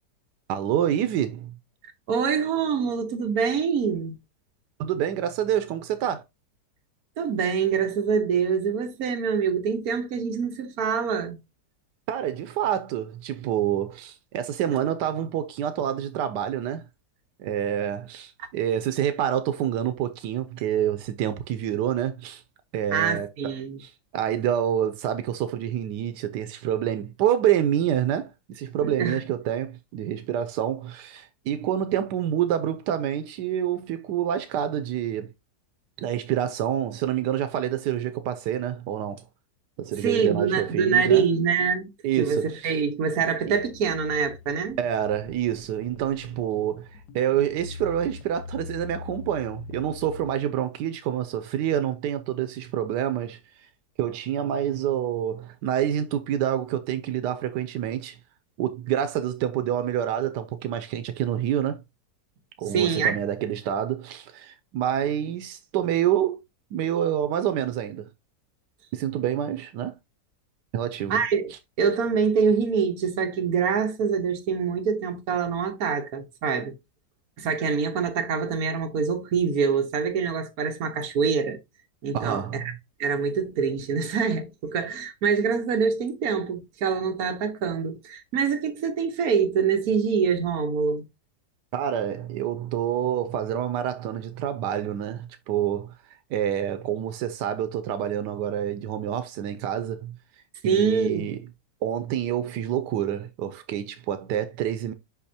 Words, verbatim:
Alô, Ive? Oi, Rômulo, tudo bem? Tudo bem, graças a Deus. Como que você tá? Tô bem, graças a Deus. E você, meu amigo? Tem tempo que a gente não se fala. Cara, de fato, tipo, essa semana eu tava um pouquinho atolado de trabalho, né? É, é, se você reparar, eu tô fungando um pouquinho, porque esse tempo que virou, né? Ah, É, sim. aí deu, sabe que eu sofro de rinite, eu tenho esses problem... probleminhas, né? Esses probleminhas que eu tenho de respiração. E quando o tempo muda abruptamente, eu fico lascado de da respiração. Se eu não me engano, eu já falei da cirurgia que eu passei, né? Ou não? Da cirurgia de Sim, do, adenoide que eu na- do fiz, né? nariz, né? Que Isso, você fez. Você era até pequeno na época, né? era, isso. Então, tipo, é, eu- esses problemas respiratórios ainda me acompanham. Eu não sofro mais de bronquite como eu sofria, não tenho todos esses problemas que eu tinha, mas o nariz entupido é algo que eu tenho que lidar frequentemente. O, graças a Deus o tempo deu uma melhorada, tá um pouquinho mais quente aqui no Rio, né? Como você Sim, também é a- daquele estado. Mas tô meio, meio mais ou menos ainda. Me sinto bem, mas, né? Relativo. ai, eu também tenho rinite, só que graças a Deus tem muito tempo que ela não ataca, sabe? Só que a minha, quando atacava, também era uma coisa horrível. Sabe aquele negócio que parece uma cachoeira? Então, era, Aham. era muito triste nessa época. Mas graças a Deus tem tempo que ela não está atacando. Mas o que que você tem feito nesses dias, Rômulo? Cara, eu tô fazendo uma maratona de trabalho, né? Tipo, é, como você sabe, eu tô trabalhando agora de home office, né, em casa. Sim, E ontem eu fiz loucura. Eu fiquei, tipo, até três.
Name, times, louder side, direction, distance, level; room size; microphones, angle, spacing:
voice 1, 0.5-1.5 4.8-6.2 12.1-16.8 17.4-22.4 22.7-23.3 23.8-35.3 36.0-39.2 39.8-41.3 42.0-42.7 44.8-53.7 54.0-58.2 58.6-61.8 62.6-66.4 66.7-68.1 68.9-70.0 70.7-71.2 82.1-82.8 91.7-100.2 100.6-101.4 101.8-104.9, right 10 dB, 85° right, 1.2 m, -27 dB
voice 2, 2.1-4.2 7.2-11.4 22.9-23.8 28.8-29.2 40.0-41.9 42.2-44.8 62.7-63.2 71.1-71.5 71.8-76.7 77.4-81.6 82.0-82.7 83.0-91.0 100.6-101.3, right 6 dB, 65° right, 1.4 m, -25 dB
sound 1, 43.2-50.3, left 4 dB, 75° left, 1.4 m, -42 dB
6.3 x 5.4 x 2.7 m
omnidirectional pair, 1.8 m